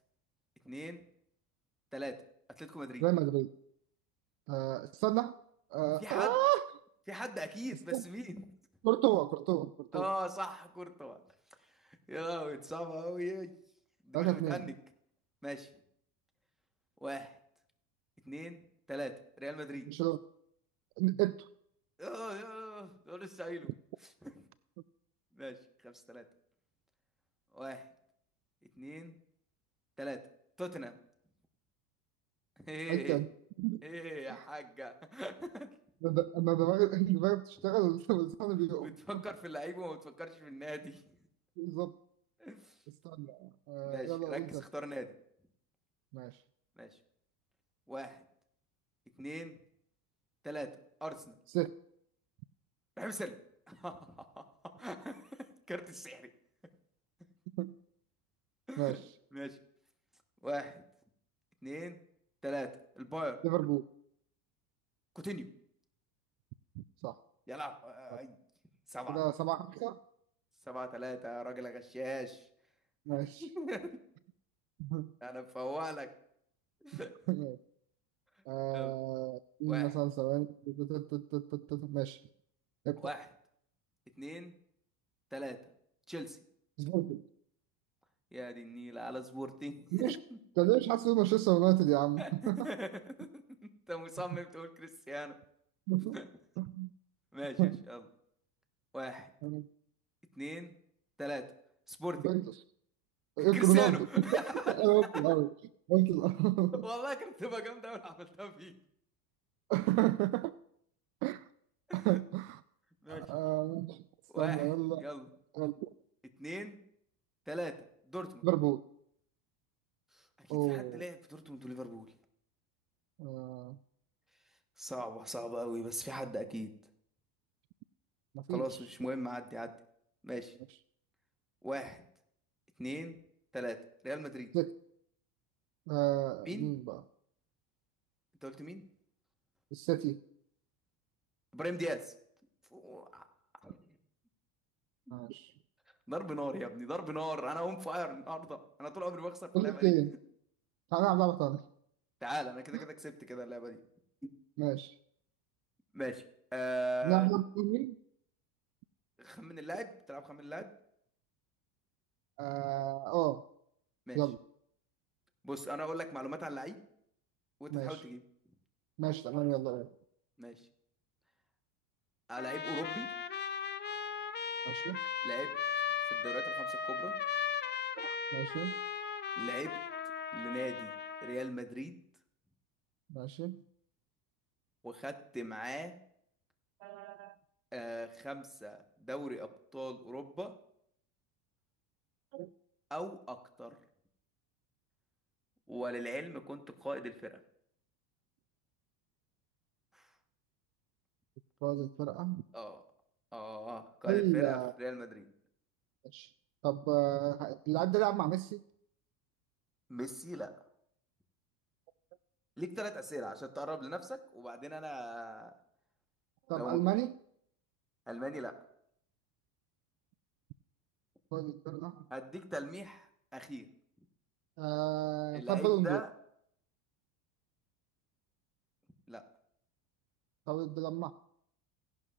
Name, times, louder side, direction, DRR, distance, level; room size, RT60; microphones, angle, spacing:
voice 1, 0.6-1.0 1.9-2.1 2.6-3.0 6.0-6.3 7.1-8.5 9.9-11.2 12.1-13.5 14.0-14.7 15.4-15.7 17.0-17.3 18.2-18.6 18.9-19.9 22.0-23.7 24.0-24.3 25.3-25.6 25.8-26.2 27.5-27.8 28.8-29.1 30.0-30.2 30.6-30.9 32.6-33.2 33.8-35.7 38.8-41.0 42.4-42.7 43.8-45.1 46.8-46.9 47.9-48.2 49.2-49.6 50.4-50.7 51.0-51.4 53.0-53.3 53.7-54.4 54.8-55.4 55.7-56.3 58.7-58.9 59.3-59.6 60.4-60.8 61.6-62.0 62.4-62.7 63.0-63.4 65.1-65.5 67.5-68.3 68.9-69.2 70.7-72.5 73.4-73.9 75.2-76.1 76.8-77.1 78.7-78.9 79.7-79.9 83.0-83.3 84.2-84.5 85.3-85.6 86.1-86.4 88.3-90.4 92.2-92.9 93.2-93.4 93.9-95.3 96.1-96.3 97.3-98.0 98.9-99.3 100.4-100.7 101.2-101.4 101.9-102.3 103.4-104.7 106.8-108.7 111.9-112.2 113.0-113.2 114.3-114.7 115.0-115.3 116.4-116.8 117.5-117.7 118.1-118.4 120.1-122.1 124.8-126.7 128.5-129.7 130.2-130.5 131.6-132.0 132.8-133.2 133.5-133.8 134.0-134.5 136.5-136.8 138.4-138.8 141.5-142.1 142.7-143.2 143.6-143.8 145.1-145.2 146.1-149.9 152.2-153.8 154.2-154.3 155.9-156.2 156.5-157.3 159.2-160.7 164.1-164.2 165.4-166.8 167.6-168.2 170.4-170.6 172.3-173.1 175.2-175.5 176.1-177.1 179.4-179.7 180.3-180.9 181.2-182.0 184.8-186.0 187.7-190.5 192.9-193.8 195.7-197.4 199.9-200.1 202.5-202.8 203.3-205.3 209.9-210.5 212.6-215.5 216.5-216.8 218.1-218.5 222.1-223.7 225.3-226.1 229.1-229.2, equal, ahead, 5 dB, 1.2 m, -41 dB
voice 2, 3.0-3.5 4.5-5.4 5.7-6.7 7.9-8.0 8.8-10.1 14.1-14.7 19.9-20.2 21.0-21.5 32.9-33.3 33.6-33.8 36.0-38.9 41.6-42.0 43.0-44.5 46.1-46.3 51.5-51.7 57.5-57.8 58.8-59.0 63.4-63.8 66.8-67.1 69.1-70.0 73.1-73.5 74.8-75.1 76.9-77.0 77.3-77.6 78.5-82.2 82.9-83.0 86.8-87.2 89.9-90.2 90.6-92.7 95.9-96.2 96.6-96.9 97.6-97.8 99.4-99.7 102.2-102.4 103.4-104.1 104.7-105.5 105.9-106.8 109.7-110.6 111.2-111.4 111.9-112.6 113.1-114.0 114.4-115.0 115.5-115.9 118.4-118.8 120.5-121.0 123.2-123.8 128.3-128.6 134.5-134.7 135.9-137.0 139.7-140.2 145.1-145.5 149.5-150.1 150.9-151.6 152.7-152.8 154.6-154.9 157.0-158.0 162.4-163.4 164.1-164.4 167.7-168.0 169.0-169.9 174.7-175.0 178.0-178.8 183.1-183.6 186.8-187.3 192.3-192.5 201.6-202.4 204.1-204.7 206.1-206.3 206.6-208.6 216.5-217.1 221.3-222.0 224.6-226.0 230.5-231.1, right 20 dB, 60° right, 17 dB, 0.5 m, -31 dB
Trumpet, 172.4-181.5, left 7 dB, 20° left, 0.6 m, -37 dB
17.0 x 11.0 x 2.5 m, 0.70 s
supercardioid pair, 100°, 49 cm